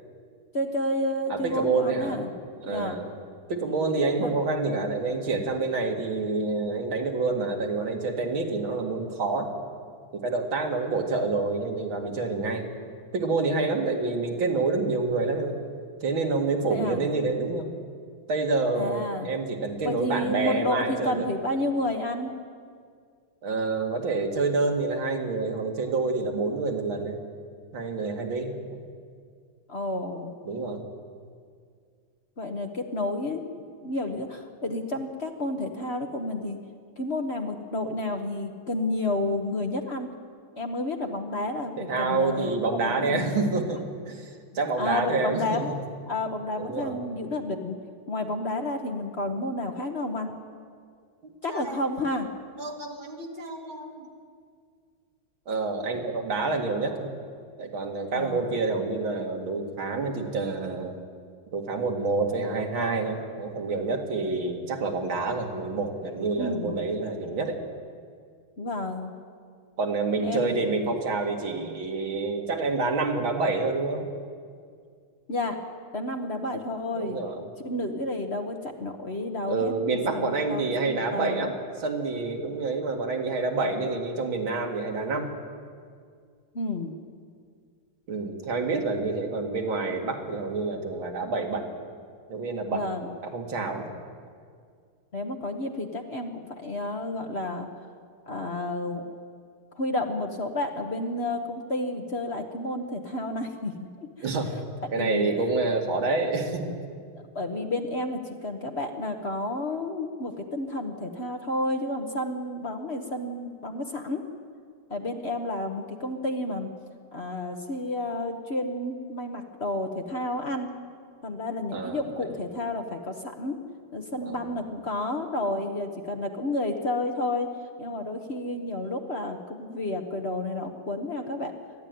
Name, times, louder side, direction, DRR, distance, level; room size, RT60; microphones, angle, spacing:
voice 1, 0.5-2.3 2.6-3.0 3.7-4.3 16.7-17.0 18.7-19.3 19.8-22.3 29.7-30.3 32.4-33.4 33.8-36.6 37.0-40.1 40.6-43.6 44.8-45.7 46.1-47.8 48.1-50.3 51.4-52.3 58.1-58.5 66.4-66.8 68.6-69.1 70.2-70.6 75.3-75.6 75.9-77.2 77.6-81.5 86.5-86.9 92.7-93.1 95.1-97.7 98.3-99.0 99.7-103.9 104.8-105.3 107.3-114.2 114.9-116.7 117.1-120.7 121.2-123.6 123.9-127.5 127.8-131.5, left 1 dB, 40° left, 5 dB, 1.2 m, -31 dB
voice 2, 1.3-2.2 2.6-3.1 3.5-9.5 10.1-12.7 13.1-15.5 16.0-17.7 18.3-21.3 23.4-27.2 27.7-28.8 30.4-30.9 41.8-45.8 46.6-47.0 51.5-51.8 52.6-54.1 55.5-57.1 57.6-61.0 61.5-67.6 69.8-74.0 76.9-77.5 79.5-81.5 81.8-85.3 88.1-91.6 92.3-92.8 93.2-93.8 104.2-104.6 104.9-106.8 121.7-122.0 124.2-124.5, right 3 dB, 85° right, 2 dB, 2.9 m, -28 dB
21.0 x 14.0 x 9.3 m, 2.1 s
omnidirectional pair, 2.2 m